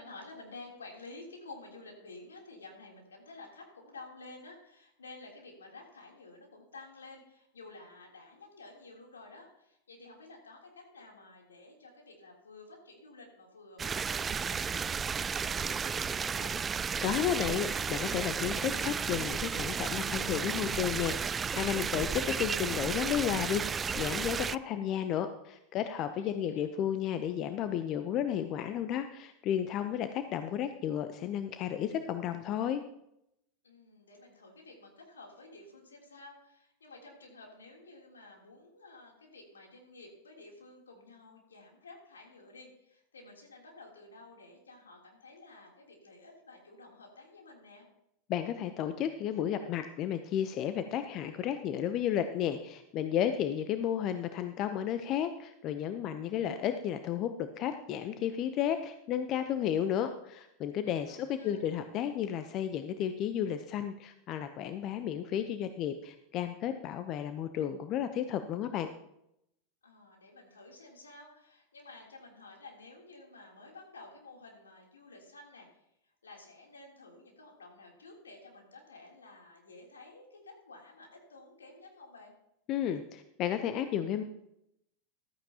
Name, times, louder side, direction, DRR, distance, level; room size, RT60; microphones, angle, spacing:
voice 1, 0.0-16.6 26.2-26.7 33.6-47.9 60.8-61.7 69.8-82.3, left 3 dB, 85° left, 0 dB, 3.3 m, -52 dB
sound 1, 13.8-24.6, right 6 dB, 25° right, 0.3 m, -33 dB
voice 2, 17.0-32.8 48.3-68.9 82.7-84.2, left 10 dB, 45° left, 9 dB, 0.8 m, -33 dB
15.0 x 13.0 x 2.9 m, 0.79 s
figure-of-eight pair, 85°, 0 cm